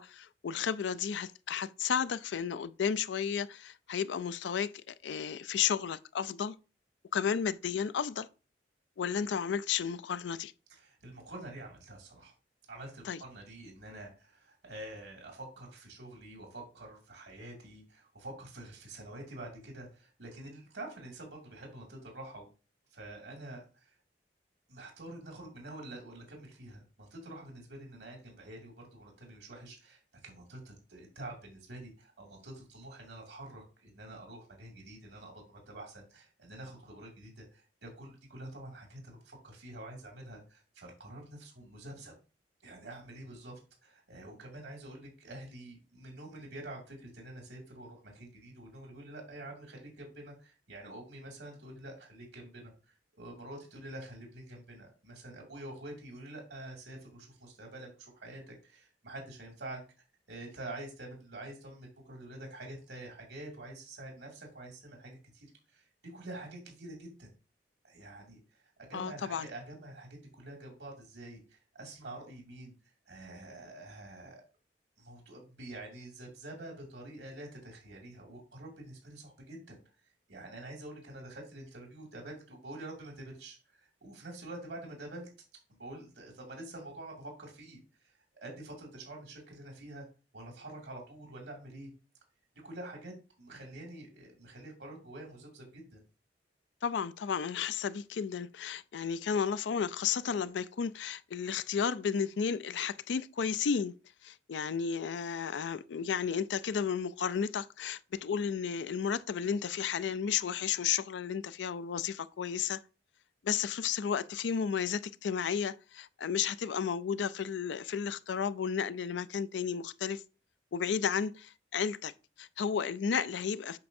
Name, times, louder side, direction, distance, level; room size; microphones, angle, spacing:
voice 1, 0.0-6.6 7.1-8.3 9.0-10.5 13.0-13.2 68.9-69.5 96.8-103.9 104.2-112.8 113.4-120.2 120.7-122.1 122.4-123.8, left 7 dB, 85° left, 0.4 m, -33 dB
voice 2, 10.7-12.3 12.7-22.5 22.9-24.0 24.7-42.1 42.6-59.8 60.3-67.3 67.8-74.4 75.0-85.3 85.8-90.1 90.3-91.9 92.6-96.0, right 1 dB, 90° right, 2.3 m, -47 dB
8.5 x 5.8 x 2.6 m
head